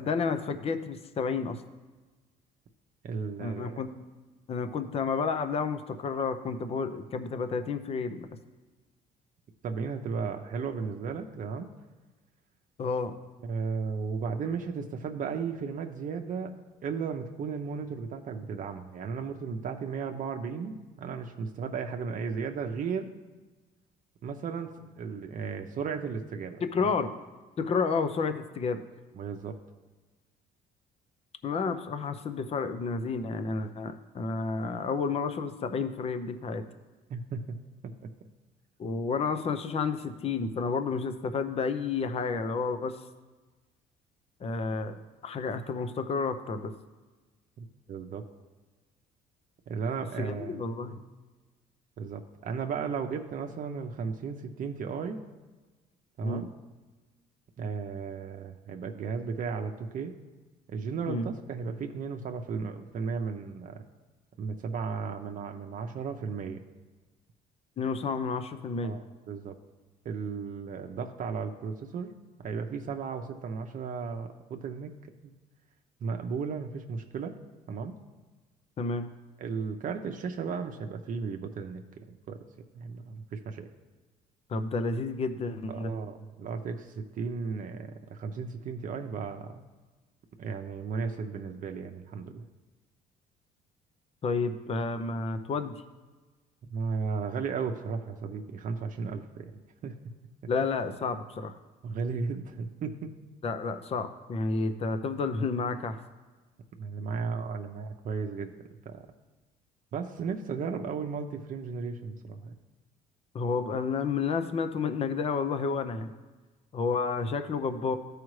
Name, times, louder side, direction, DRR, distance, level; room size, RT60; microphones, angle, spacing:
voice 1, 0.0-1.6 3.4-3.9 4.5-8.3 12.8-13.1 26.6-27.1 27.6-28.8 31.4-36.6 38.8-43.0 44.4-46.7 50.2-51.0 56.2-56.5 61.1-61.3 67.8-69.0 78.8-79.1 84.5-85.9 94.2-95.7 100.5-101.5 103.4-106.0 113.3-116.1 116.7-118.0, left 4 dB, 35° left, 9 dB, 0.6 m, -30 dB
voice 2, 3.0-3.8 9.6-11.7 13.4-16.6 16.8-23.1 24.2-24.7 25.0-26.9 29.1-29.6 37.1-37.6 47.6-48.3 49.7-50.6 52.0-55.2 56.2-56.5 57.6-60.2 60.7-63.8 64.4-66.6 68.8-69.6 70.0-72.1 72.4-74.9 75.2-75.3 76.0-77.3 77.7-77.9 79.4-81.8 82.3-82.4 82.7-83.7 85.7-89.6 90.4-92.4 96.6-99.5 99.8-99.9 101.8-103.1 106.8-108.5 108.9-109.1 109.9-112.5, right 5 dB, 50° right, 4 dB, 0.7 m, -35 dB
14.0 x 4.9 x 3.2 m, 1.3 s
cardioid pair, 110°, 17 cm